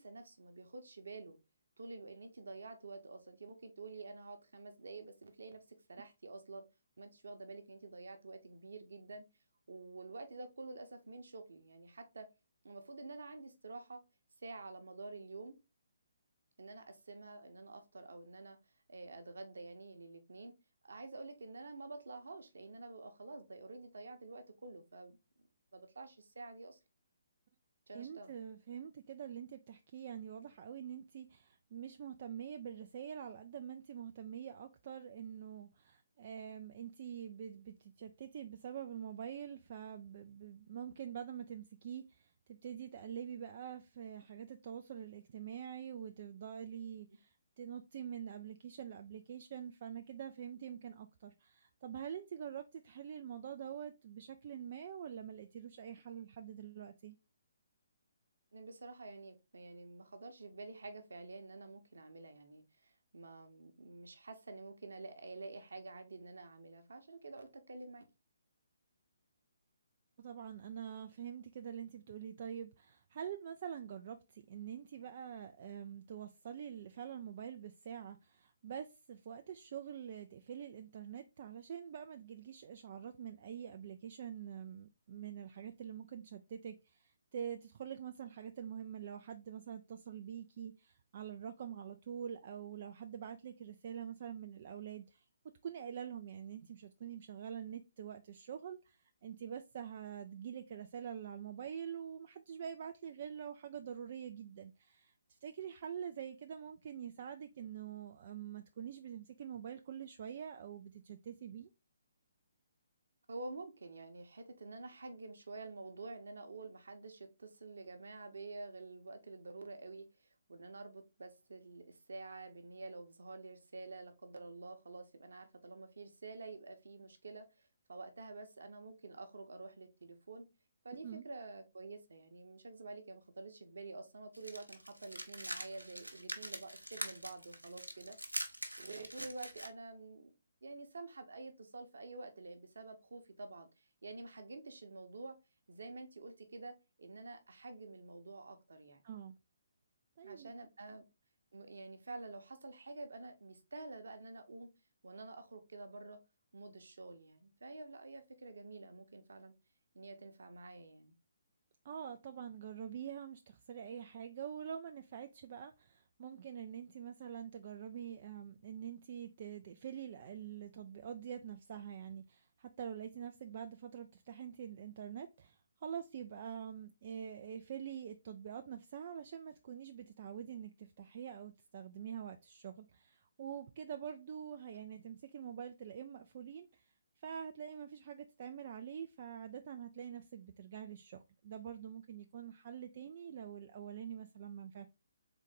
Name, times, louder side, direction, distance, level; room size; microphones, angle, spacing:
voice 1, 0.0-1.4 1.8-5.6 5.9-6.7 7.0-9.3 9.7-12.3 12.6-14.0 14.4-15.5 16.6-18.6 18.9-20.5 20.8-25.5 25.7-26.8 27.9-28.3 58.5-68.1 113.3-130.5 130.8-138.2 138.8-140.3 140.6-145.4 145.7-149.0 150.2-151.0 151.5-154.7 155.0-156.2 156.5-159.5 159.9-161.1, right 3 dB, 60° right, 0.9 m, -49 dB
voice 2, 27.9-57.2 70.2-95.3 95.6-111.7 131.0-131.2 149.0-149.4 150.2-150.5 161.8-194.9, right 8 dB, 40° right, 0.3 m, -46 dB
sound 1, 134.3-139.7, right 1 dB, 85° right, 0.9 m, -44 dB
3.9 x 3.6 x 3.5 m
figure-of-eight pair, 135°, 0 cm